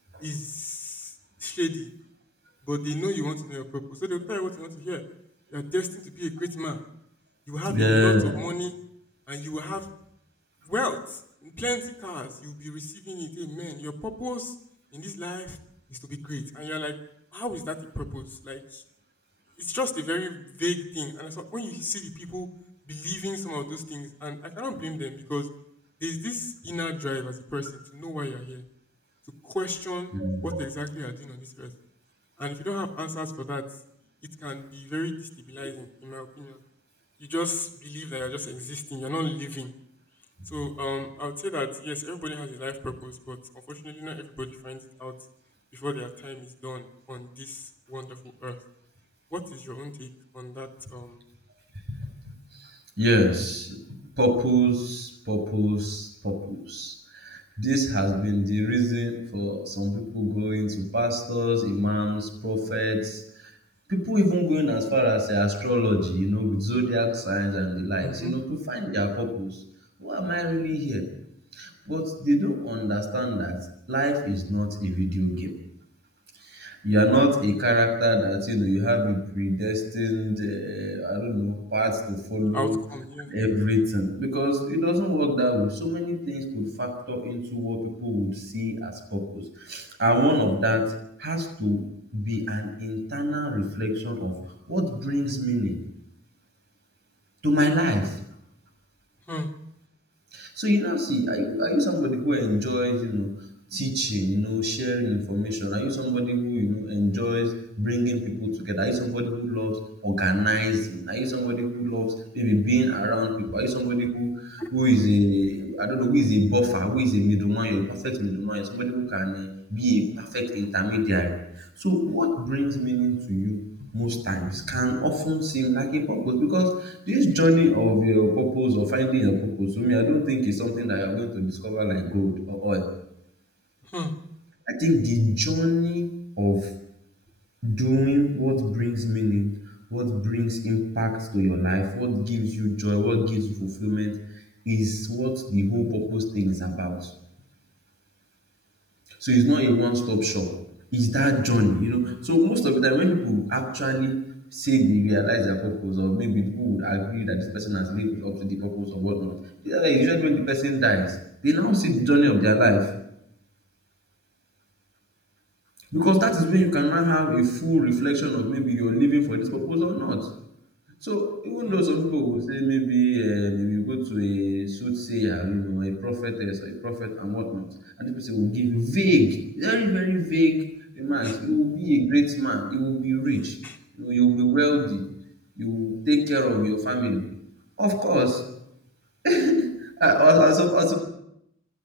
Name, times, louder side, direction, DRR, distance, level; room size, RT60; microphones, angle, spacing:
voice 1, 0.2-1.1 1.4-1.9 2.7-5.0 5.5-6.8 7.5-8.7 9.3-9.9 10.6-14.5 14.9-15.6 15.9-16.9 17.3-18.8 19.6-22.5 22.9-25.5 26.0-28.6 29.4-30.1 30.4-31.7 32.4-33.6 34.4-36.6 37.2-39.7 40.5-43.4 43.7-45.1 45.7-48.6 49.3-50.1 50.3-51.2 68.0-68.4 82.5-83.3 99.3-99.5 114.6-114.7 133.8-134.1 171.6-171.8 181.2-181.4 183.4-183.8, left 1 dB, 10° left, -1 dB, 2.6 m, -34 dB
voice 2, 7.7-8.3 30.1-30.6 51.9-52.1 53.0-53.7 54.2-63.2 63.9-69.5 70.0-71.0 71.6-73.6 73.9-75.5 76.5-82.7 83.3-90.8 91.2-91.8 92.1-94.3 94.7-95.8 97.4-98.2 100.3-103.3 103.7-109.8 110.0-112.1 112.3-121.3 121.8-132.8 134.7-136.1 136.4-136.7 137.6-139.5 139.9-144.1 144.6-147.1 149.2-150.5 150.9-154.2 154.5-159.3 159.6-161.1 161.4-162.9 165.9-170.3 171.0-177.7 178.0-180.6 181.0-183.5 184.0-185.0 185.6-187.2 187.8-188.4 189.2-190.9, equal, 60° right, 5 dB, 6.8 m, -24 dB
29.0 x 12.0 x 9.4 m, 0.73 s
head